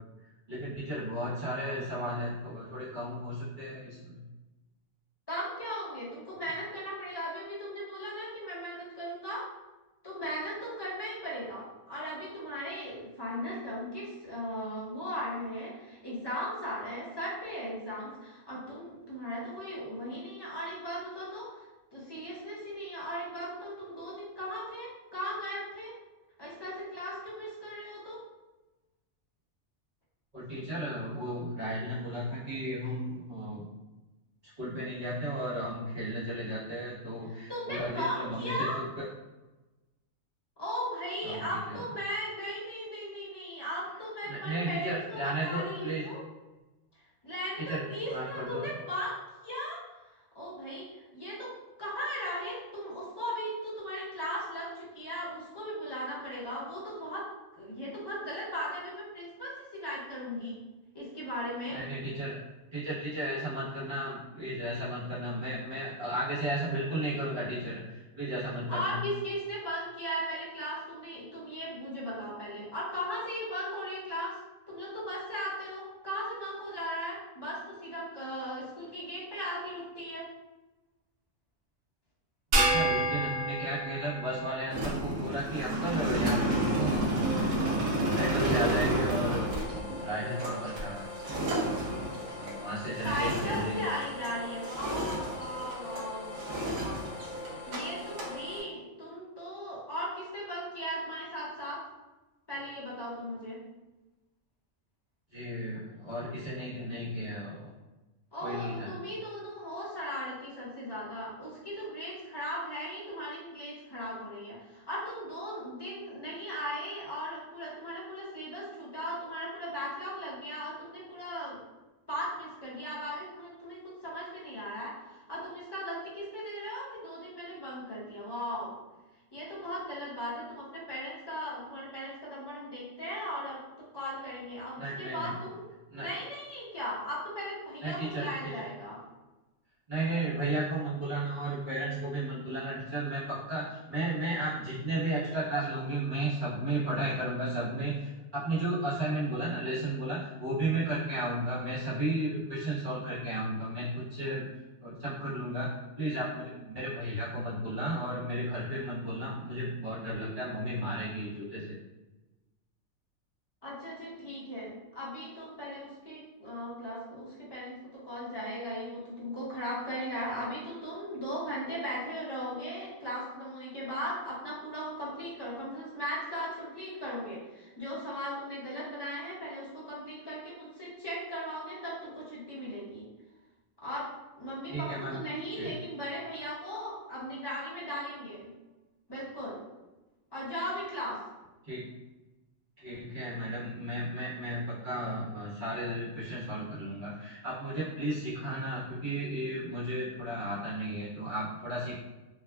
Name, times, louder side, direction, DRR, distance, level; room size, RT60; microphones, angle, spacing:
voice 1, 0.5-4.2 30.3-33.6 34.6-39.0 41.2-41.8 44.3-46.1 47.7-47.8 48.1-48.7 61.7-62.4 62.7-69.0 82.5-91.1 92.4-93.8 105.3-107.7 108.4-109.0 134.8-135.3 135.9-136.1 137.8-138.5 139.9-154.5 154.8-155.7 156.0-161.8 184.7-185.2 185.6-185.7 191.7-191.9 192.8-201.9, right 1 dB, 40° right, -12 dB, 1.1 m, -34 dB
voice 2, 5.3-9.5 10.0-25.9 26.4-28.2 37.3-38.8 40.6-46.2 47.2-49.2 49.4-50.9 51.1-51.5 51.8-57.3 57.5-60.6 60.9-61.8 68.7-74.4 74.7-80.2 93.0-97.2 97.7-101.8 102.5-103.6 108.3-121.6 122.1-128.7 129.3-135.6 136.0-139.0 163.6-183.1 183.8-184.1 184.4-188.5 189.1-189.6 190.3-191.2, equal, 25° left, -7 dB, 0.5 m, -37 dB
sound 1, 82.5-85.1, right 1 dB, 65° right, 0.8 m, -29 dB
sound 2, 84.7-94.4 94.6-96.0 96.4-97.8 98.0-98.3, right 1 dB, 85° right, 1.1 m, -31 dB
sound 3, 86.4-98.6, left 2 dB, 70° left, 1.0 m, -42 dB
3.3 x 2.3 x 2.2 m, 1.1 s
omnidirectional pair, 1.4 m